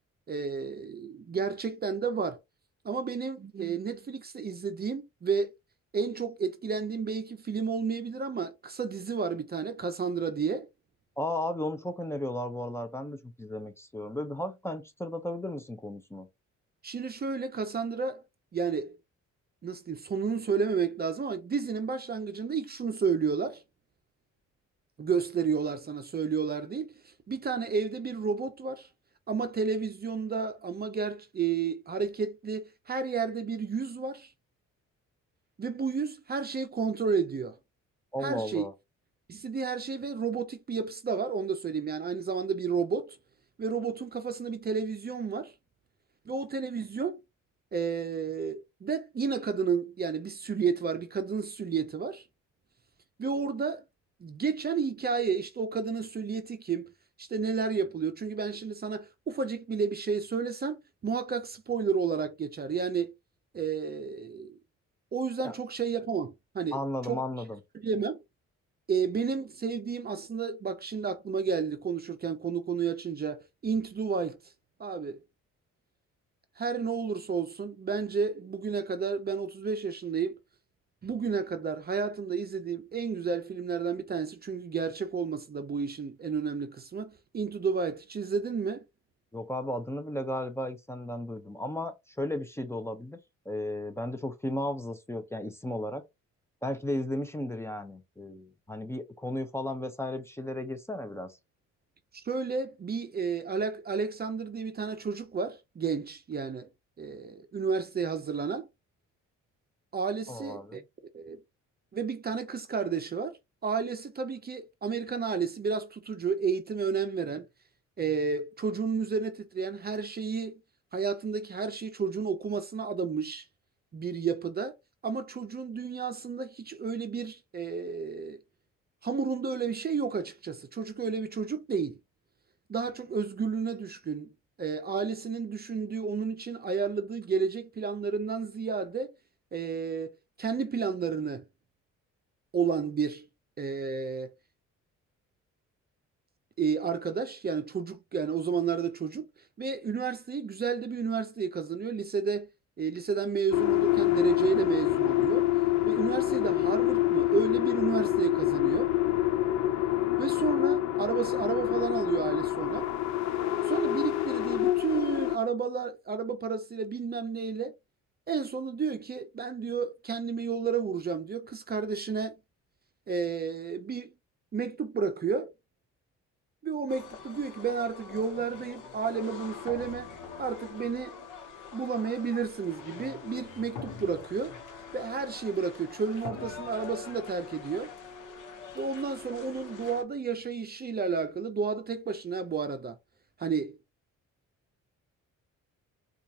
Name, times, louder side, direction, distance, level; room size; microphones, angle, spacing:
voice 1, 0.3-2.4 2.8-5.5 5.9-10.7 16.8-18.2 18.5-19.0 19.6-23.6 25.0-28.9 29.3-34.3 35.6-37.6 38.2-38.7 39.3-43.2 43.6-45.5 46.3-47.2 47.7-52.2 53.2-53.8 54.2-56.9 57.2-60.8 61.0-63.1 63.5-64.6 65.1-66.8 67.1-67.2 67.8-68.2 68.9-74.4 74.8-75.2 76.6-80.4 81.0-88.8 102.1-106.7 107.0-108.7 109.9-110.8 111.1-111.4 111.9-117.5 118.0-120.6 120.9-123.4 123.9-124.7 125.0-128.4 129.0-132.0 132.7-134.3 134.6-139.1 139.5-141.4 142.5-143.3 143.6-144.3 146.6-149.2 149.6-152.5 152.8-155.5 155.8-158.9 160.2-162.9 163.6-167.7 168.3-172.4 173.1-174.1 174.5-175.5 176.6-180.1 180.4-181.2 181.7-184.5 184.9-187.9 188.7-193.0 193.4-193.8, right 5 dB, 30° right, 0.6 m, -31 dB
voice 2, 11.2-16.3 38.1-38.7 65.4-65.5 66.7-67.6 89.3-93.2 93.5-96.0 96.6-101.4 110.3-110.8, left 1 dB, 10° left, 0.6 m, -34 dB
sound 1, 153.5-165.4, left 15 dB, 65° left, 0.5 m, -26 dB
sound 2, 176.9-190.0, left 5 dB, 85° left, 0.9 m, -44 dB
4.3 x 2.4 x 2.7 m
cardioid pair, 90°, 30 cm